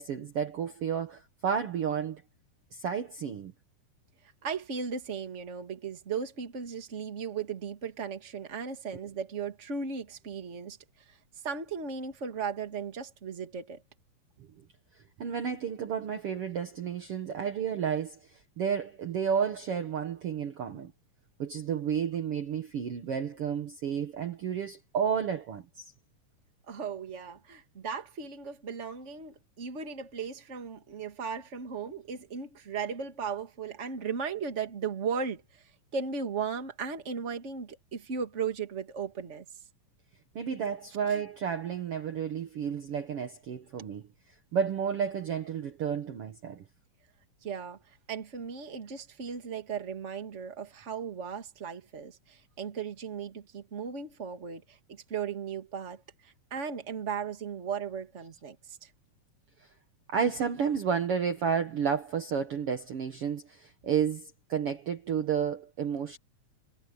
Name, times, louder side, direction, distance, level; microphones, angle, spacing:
voice 1, 0.0-2.2 2.7-3.5 15.2-20.9 21.4-25.9 40.4-44.0 44.5-46.6 60.1-66.2, right 7 dB, 55° right, 1.9 m, -31 dB
voice 2, 4.4-10.8 11.1-11.2 11.4-13.8 26.7-35.6 35.9-39.5 41.0-41.2 47.4-58.9, right 6 dB, 25° right, 2.0 m, -36 dB
omnidirectional pair, 3.6 m